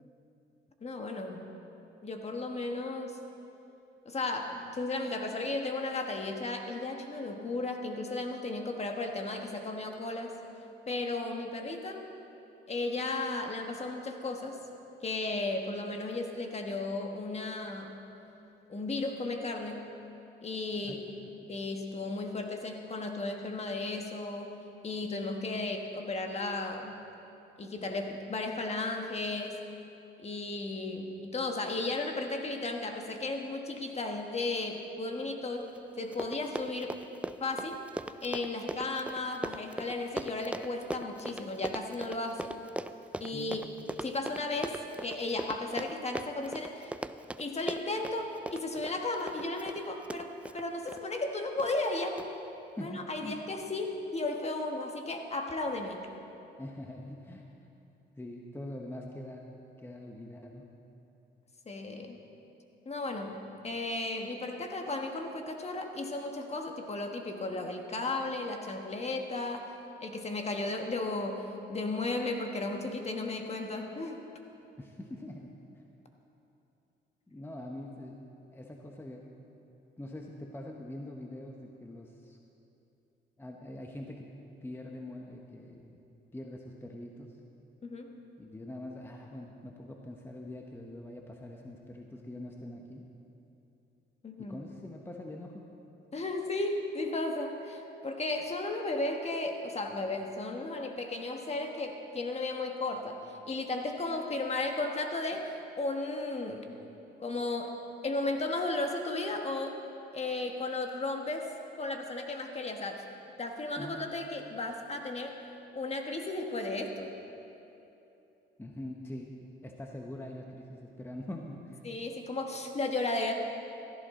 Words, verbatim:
No, bueno, yo por lo menos, o sea, sinceramente, a pesar de que yo tengo una gata y ella, ella ha hecho una locura, que incluso la hemos tenido que operar por el tema de que se ha comido colas, pero mi perrita, ella le han pasado muchas cosas, que por lo menos ella se le cayó una, un virus come carne y, y estuvo muy fuerte ese- cuando estuve enferma de eso y tuvimos que operarla y quitarle varias falanges y, y todo. O sea, y ella era una perrita que literalmente, a pesar que es muy chiquita, es de puro mini toy, se podía subir fácil en las camas, bajar escaleras y ahora le cuesta muchísimo, ya casi no lo hace. Y sí pasó una vez que ella, a pesar de que está en esas condiciones, hizo el intento y se subió en la cama. Y yo la miré tipo, pero, pero no se supone que tú no podías. Y ella, bueno, hay días que sí y hoy fue uno, así que apláudeme. Sí, todo lo demás queda, queda olvidado. Sí. No, bueno, eh, mi perrita que cuando a mí cuando fue cachorra hizo muchas cosas, tipo lo típico, lo del cable, la chancleta, el que se me cayó de, de, de un mueble porque era muy chiquita y no me di cuenta. No, a mí se- esa cosa, de- no sé si te pasa que viendo videos de que los hay, hay- hay gente que pierde, mue- que pierde a sus perritos Ujú. y yo nada más, ah, bueno, me pongo a pensar el día que le vaya a pasar eso a mis perritos que ya no estén aquí y con eso Ujú. se me pasa el enojo. Sí, sí pasa. Porque son unos bebés que, o sea, bebés, son unos ani- pequeños seres que tienen una vida muy corta. Y literalmente es como firmar el contrato de un, como el momento más doloroso de tu vida o eh, cuando rompes con la persona que más querías. O sea, estás firmando un contrato de que vas a tener una crisis después de esto. Ujú, sí, está segura ahí la crisis esperando. Sí, sí, como la lloradera.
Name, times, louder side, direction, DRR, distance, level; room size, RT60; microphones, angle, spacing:
voice 1, 0.8-1.4 2.0-3.2 4.0-10.3 10.9-12.0 12.7-14.6 15.0-18.0 18.7-19.8 20.4-21.0 21.5-24.6 24.8-27.0 27.6-29.6 30.2-35.7 36.0-37.0 37.4-37.8 38.2-42.5 43.2-43.6 44.0-46.9 47.4-52.2 52.8-56.0 61.6-62.2 62.8-69.7 70.0-74.2 87.8-88.1 94.2-94.6 96.1-106.7 107.2-107.8 108.0-109.8 110.1-111.5 111.8-113.0 113.4-115.4 115.7-117.1 121.8-123.3, left 2 dB, 30° left, 3 dB, 1.4 m, -34 dB
Run, 35.7-35.8 36.0-51.0 51.6-51.9 52.2-52.3, right 1 dB, 5° right, 0.4 m, -39 dB
voice 2, 43.3-43.9 52.8-53.4 56.6-57.5 58.2-60.7 74.8-75.8 77.3-78.2 78.5-79.2 80.0-82.4 83.4-84.3 84.6-86.0 86.3-87.4 88.4-93.1 94.4-95.7 113.8-114.0 118.6-121.8, left 1 dB, 10° left, 1 dB, 1.0 m, -44 dB
16.0 x 14.0 x 3.8 m, 2.9 s
cardioid pair, 90°, 20 cm